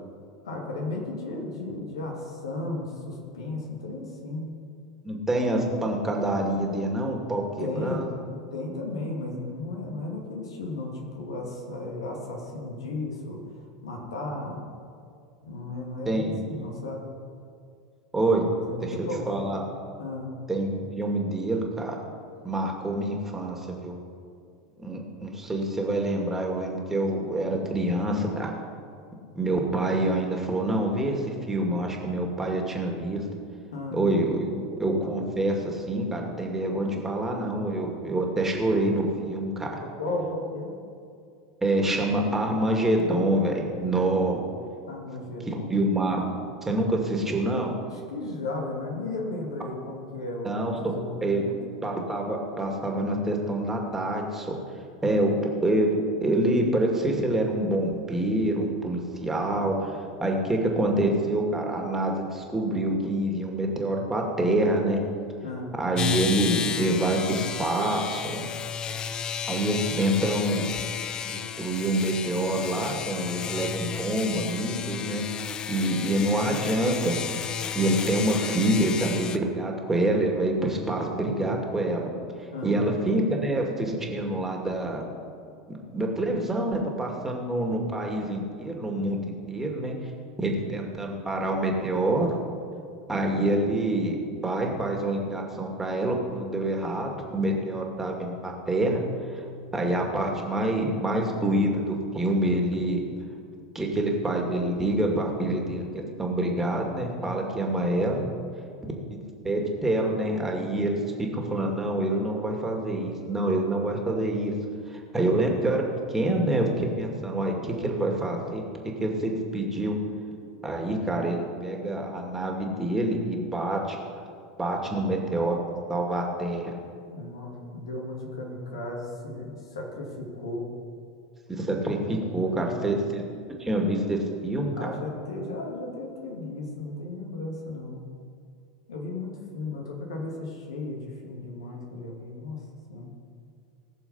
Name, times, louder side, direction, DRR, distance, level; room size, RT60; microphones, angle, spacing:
voice 1, 0.4-4.5 7.6-13.4 13.8-14.7 15.4-17.1 18.6-19.6 20.0-20.3 33.7-34.0 39.8-40.8 44.9-45.7 48.1-51.5 65.4-65.7 69.9-70.0 82.5-82.8 124.8-125.2 127.1-130.6 132.4-133.0 134.7-138.0 138.9-142.6 142.9-143.1, left 2 dB, 75° left, -1 dB, 2.6 m, -35 dB
voice 2, 5.0-8.1 16.0-16.5 18.1-18.5 18.8-19.7 20.5-22.0 22.4-24.0 24.8-28.5 29.4-33.2 33.9-39.8 41.6-44.4 45.4-46.2 46.6-47.7 50.4-50.9 51.2-51.4 51.8-54.6 55.0-55.3 55.6-65.0 65.8-68.4 69.5-70.7 71.2-75.2 75.7-77.2 77.7-82.1 82.6-85.0 85.7-89.9 90.4-92.4 93.1-94.2 94.4-99.4 99.7-103.0 103.7-108.3 109.1-109.2 109.4-114.5 114.9-118.6 119.0-120.0 120.6-124.0 124.6-125.6 125.9-126.7 131.5-133.3 133.6-134.9, right 1 dB, 15° right, 0 dB, 2.5 m, -26 dB
sound 1, 66.0-79.4, left 7 dB, 30° left, 0.6 m, -32 dB
19.5 x 6.9 x 5.7 m, 2.3 s
figure-of-eight pair, 80°, 3 cm